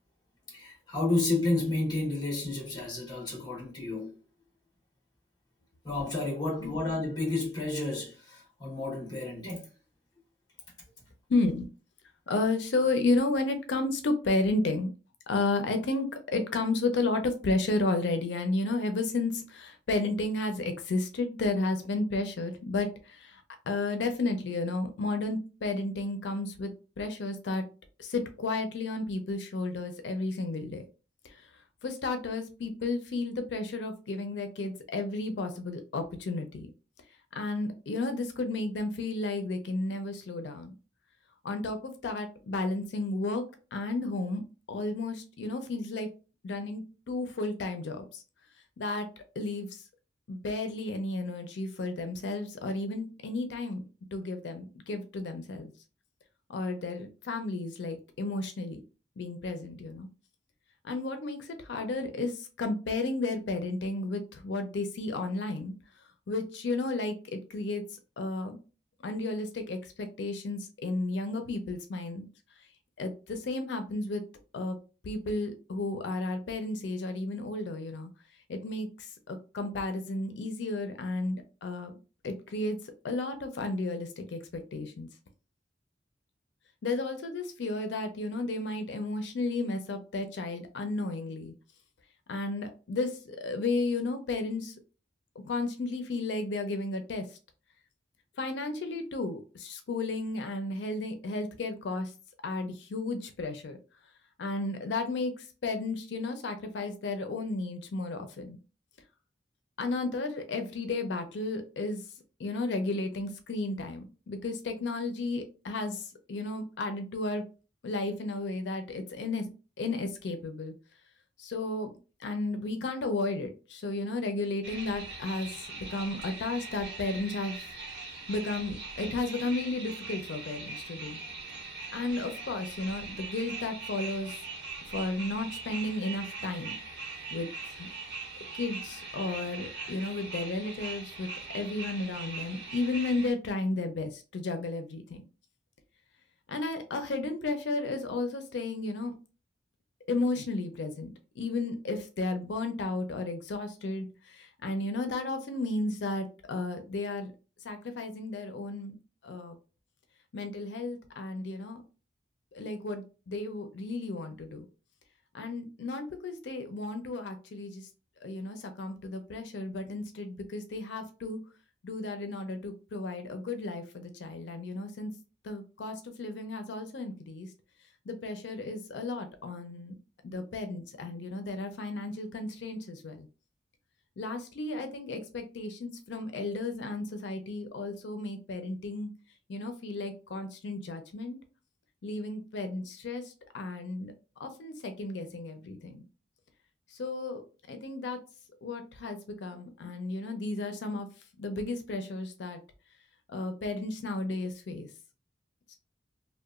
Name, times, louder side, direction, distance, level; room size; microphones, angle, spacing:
voice 1, 0.5-4.1 5.8-9.7, left 2 dB, 25° left, 1.0 m, -31 dB
voice 2, 11.3-11.7 12.3-14.9 15.3-27.6 28.0-30.8 31.2-31.5 31.8-36.7 37.4-40.7 41.4-43.4 43.7-46.1 46.4-48.2 48.8-49.1 49.4-49.8 50.3-53.8 54.1-55.7 56.5-58.8 59.2-60.1 60.8-65.7 66.3-67.8 68.2-68.6 69.0-72.3 73.0-74.2 74.5-74.8 75.0-78.1 78.5-82.0 82.2-82.8 83.0-85.1 86.8-91.5 92.3-94.7 95.4-97.3 98.4-102.1 102.4-103.8 104.4-108.6 109.8-112.0 112.4-117.5 117.8-119.5 119.8-120.7 121.4-127.6 128.3-131.2 131.9-134.4 134.9-136.7 137.3-137.9 138.5-141.3 141.5-145.2 146.5-149.1 150.1-157.3 157.6-159.0 159.2-159.6 160.3-161.8 162.5-164.6 165.3-167.9 168.2-171.4 171.8-175.1 175.4-177.5 178.1-180.0 180.2-183.3 184.2-189.1 189.5-191.4 192.0-194.1 194.4-196.0 196.9-197.4 197.7-198.2 198.6-201.1 201.4-202.6 203.3-204.9 205.7-205.8, left 2 dB, 85° left, 0.4 m, -33 dB
sound 1, 124.6-143.3, right 4 dB, 90° right, 1.1 m, -41 dB
2.8 x 2.1 x 2.3 m
head